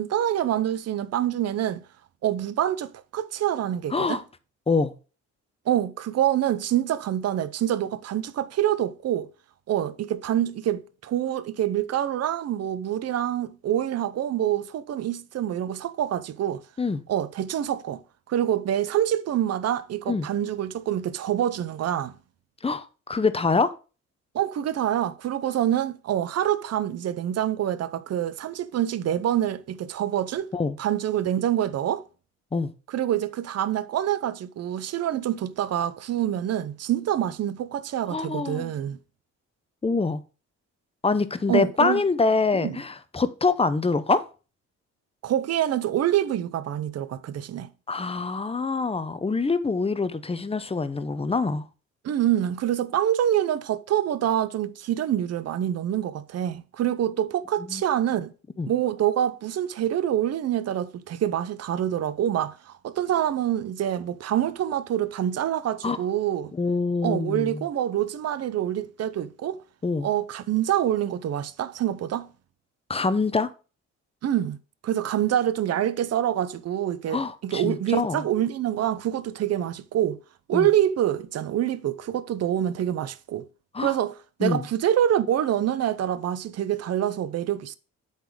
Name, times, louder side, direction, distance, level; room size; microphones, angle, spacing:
voice 1, 0.0-1.8 2.2-4.2 5.7-9.3 9.7-16.6 17.1-18.0 18.3-22.1 24.3-30.5 30.8-32.0 32.9-39.0 41.5-42.0 42.5-42.8 45.2-47.7 52.0-58.3 58.7-66.5 67.0-69.6 70.0-72.3 74.2-74.6 74.8-80.2 80.5-83.5 83.8-87.8, right 11 dB, 55° right, 0.7 m, -26 dB
voice 2, 3.9-4.2 4.7-4.9 16.8-17.0 20.1-20.3 22.6-23.7 30.5-30.8 32.5-32.7 38.1-38.7 39.8-40.2 41.0-44.3 47.9-51.6 57.7-57.8 58.6-58.7 65.8-66.0 66.5-67.6 69.8-70.1 72.9-73.5 77.1-78.2 80.5-80.7 83.7-84.0 84.4-84.6, left 4 dB, 20° left, 0.8 m, -25 dB
8.2 x 4.1 x 6.2 m
cardioid pair, 90°, 30 cm